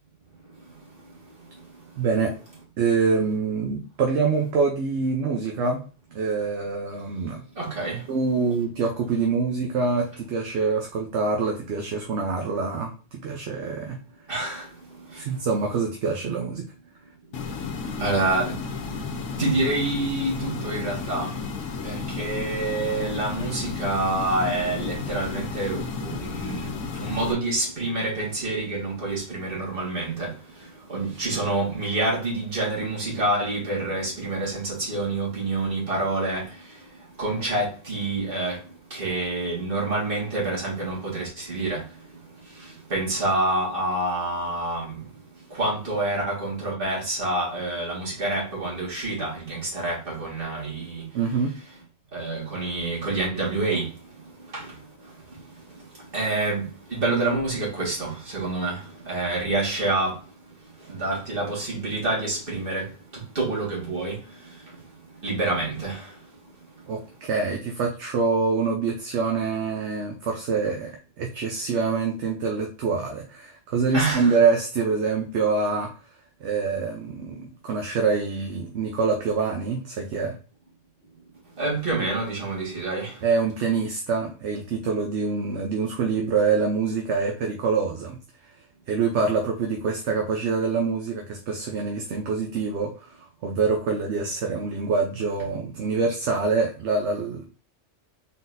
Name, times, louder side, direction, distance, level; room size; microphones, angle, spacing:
voice 1, 2.0-2.3 2.8-5.8 6.1-7.4 8.1-14.0 15.1-16.6 51.1-51.5 66.9-75.9 76.4-80.3 83.2-88.5 88.9-97.5, right 4 dB, 70° right, 1.0 m, -25 dB
voice 2, 7.6-8.0 14.3-14.7 15.1-15.2 18.0-18.6 18.9-19.0 19.4-21.3 21.8-26.7 27.0-30.3 30.9-36.5 37.2-38.6 38.9-41.8 42.6-45.0 45.5-51.1 52.1-53.9 54.5-54.7 56.1-60.2 60.9-64.2 65.2-66.1 73.9-74.4 81.6-83.2, right 2 dB, 45° right, 2.0 m, -27 dB
brown noise echochmbr, 17.3-27.3, left 4 dB, 85° left, 1.1 m, -33 dB
4.0 x 4.0 x 2.6 m
omnidirectional pair, 1.3 m